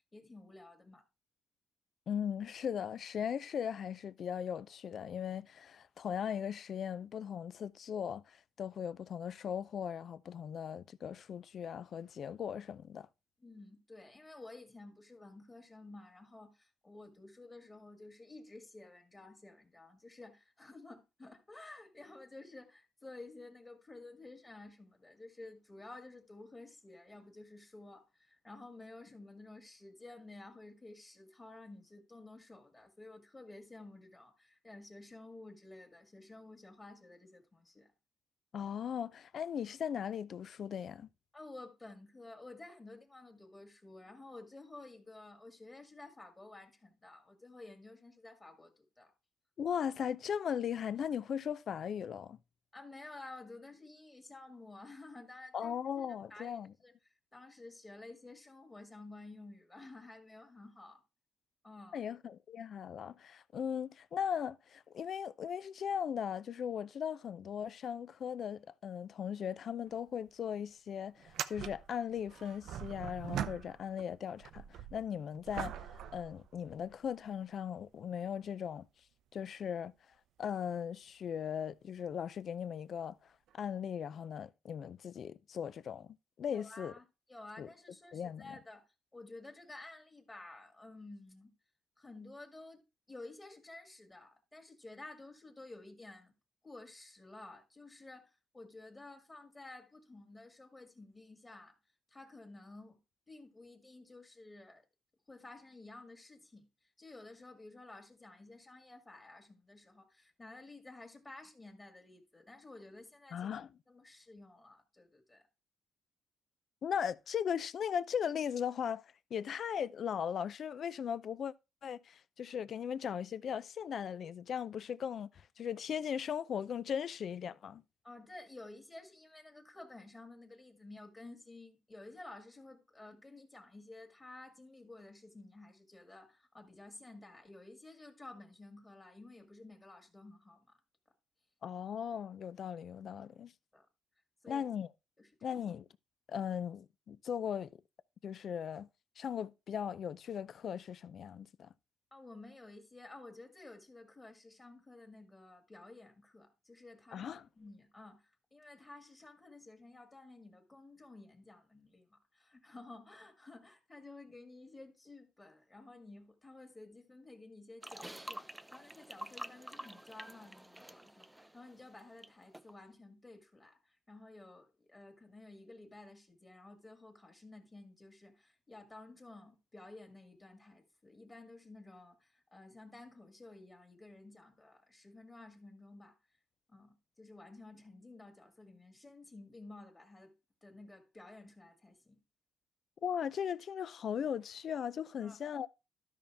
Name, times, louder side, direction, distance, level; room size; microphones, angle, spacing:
voice 1, 0.1-1.0 13.4-37.9 41.3-49.1 52.7-55.8 56.3-56.9 57.3-61.0 61.6-62.0 86.5-88.8 89.1-91.5 92.0-92.8 93.1-96.3 96.6-101.8 102.1-103.0 103.3-104.8 105.3-113.5 113.9-115.5 128.0-140.7 143.7-143.9 144.4-144.6 145.2-145.5 152.1-186.2 186.7-190.3 190.6-192.2 195.2-195.4, left 2 dB, 20° left, 2.0 m, -53 dB
voice 2, 2.1-13.1 38.5-41.1 49.6-52.4 55.5-56.7 61.9-78.9 79.3-79.9 80.4-83.2 83.5-86.9 87.6-87.7 88.1-88.5 113.3-113.7 116.8-121.5 121.8-127.8 141.6-143.5 144.5-144.9 145.4-145.9 146.3-147.7 148.2-148.9 149.2-151.7 157.1-157.5 193.0-195.7, left 8 dB, 60° left, 0.5 m, -38 dB
sound 1, 69.9-70.0 70.3-70.4 71.2-74.1 74.4-77.1 77.8-77.9 82.0-82.1 83.5-83.6, right 10 dB, 80° right, 0.6 m, -42 dB
Adriana Lopez - Coffee Machine, 167.8-172.3 172.5-172.7, right 1 dB, 10° right, 0.5 m, -48 dB
12.5 x 5.5 x 3.4 m
cardioid pair, 90°, 0 cm